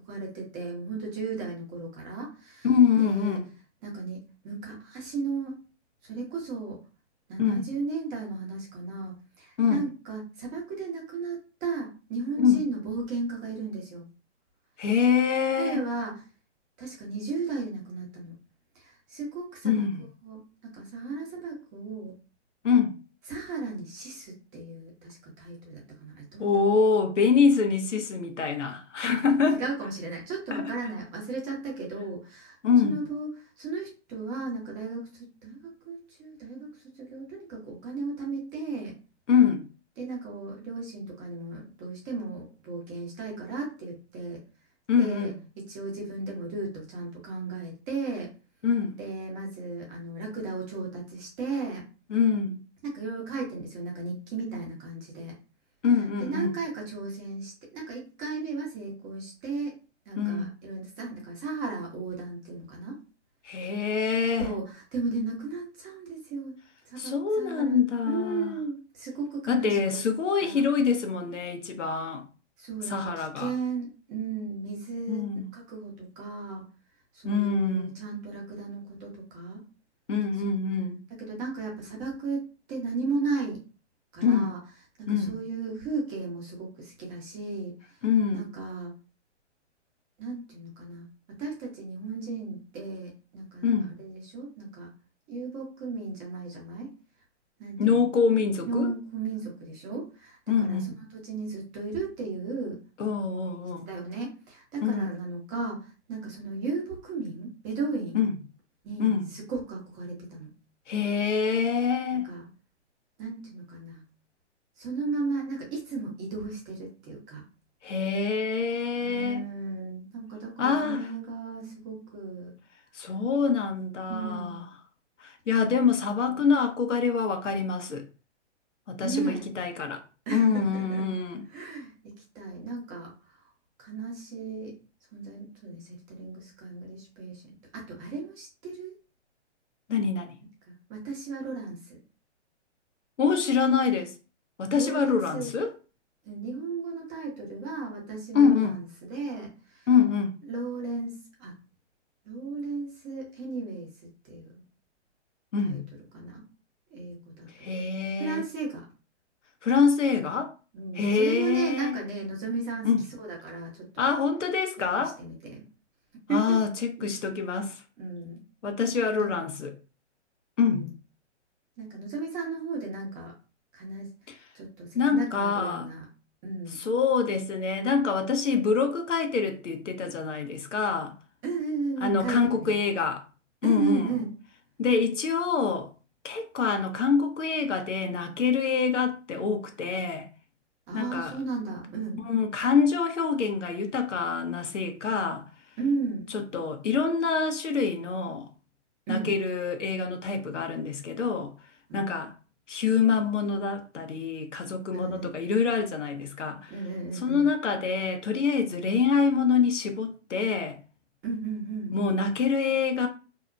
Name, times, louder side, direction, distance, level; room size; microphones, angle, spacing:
voice 1, 0.1-2.7 3.0-3.4 3.8-4.2 4.4-5.5 6.1-6.8 7.3-14.1 15.6-16.2 16.8-18.3 18.8-19.9 20.2-22.1 23.3-26.4 29.6-32.5 32.8-33.3 33.6-35.1 35.4-39.0 40.0-44.4 45.0-48.3 49.0-51.8 52.8-55.3 56.2-59.7 60.1-63.0 64.4-66.6 66.9-70.0 70.4-70.6 72.6-76.7 77.2-79.6 81.1-83.6 84.1-84.6 85.0-87.7 88.3-88.9 90.2-93.7 94.0-94.9 95.3-96.9 97.6-98.1 98.6-100.8 101.1-102.8 103.9-108.2 108.8-110.5 112.1-112.4 113.2-114.0 114.8-117.5 119.0-122.5 124.1-124.6 126.2-126.4 129.0-129.5 130.3-131.1 131.5-133.1 133.8-134.7 135.1-138.9 140.7-142.0 144.7-145.5 146.2-149.9 150.4-151.5 152.2-153.9 154.3-154.6 155.6-155.8 156.1-156.4 156.9-157.7 158.2-158.9 160.7-162.9 163.2-164.1 164.8-165.6 166.3-166.6 167.0-167.1 168.0-168.4 169.1-169.3 170.6-170.9 171.8-173.3 173.7-174.1 174.5-176.1 176.4-176.8 181.4-182.8 183.6-184.3 190.9-192.2 195.8-196.3 199.1-199.4 201.9-202.1 204.9-205.3 206.7-207.5 211.2-211.9, right 3 dB, 20° right, 0.8 m, -35 dB
voice 2, 2.6-3.5 7.4-7.7 9.6-9.9 12.4-12.6 14.8-15.8 19.6-20.0 22.6-23.0 26.4-29.6 30.5-30.7 32.6-33.0 39.3-39.6 44.9-45.3 48.6-48.9 52.1-52.6 55.8-56.6 60.2-60.5 63.4-64.5 67.0-68.6 69.5-72.2 72.9-73.5 75.1-75.5 77.2-77.9 80.1-81.0 84.2-84.5 85.1-85.3 88.0-88.4 93.6-94.0 97.8-98.9 100.5-101.0 103.0-103.9 104.8-105.1 108.1-108.4 109.0-109.3 110.9-112.3 117.8-119.4 120.6-121.1 122.9-124.6 125.2-128.0 128.9-130.0 130.3-131.4 139.9-140.3 143.2-144.1 144.6-145.7 148.3-148.8 149.9-150.4 155.5-155.9 157.6-158.4 159.6-160.5 160.9-162.0 162.8-163.1 164.0-165.2 166.3-167.8 168.6-169.7 170.6-170.9 174.9-175.9 176.7-181.1 182.0-183.2 183.6-184.2 184.8-185.9 186.2-190.3 190.9-191.4 192.3-195.4 196.3-198.5 199.1-201.5 201.9-202.3 202.7-206.7 207.2-210.8 211.9-213.1, left 5 dB, 85° left, 0.8 m, -25 dB
2.7 x 2.1 x 2.5 m
hypercardioid pair, 140°, 36 cm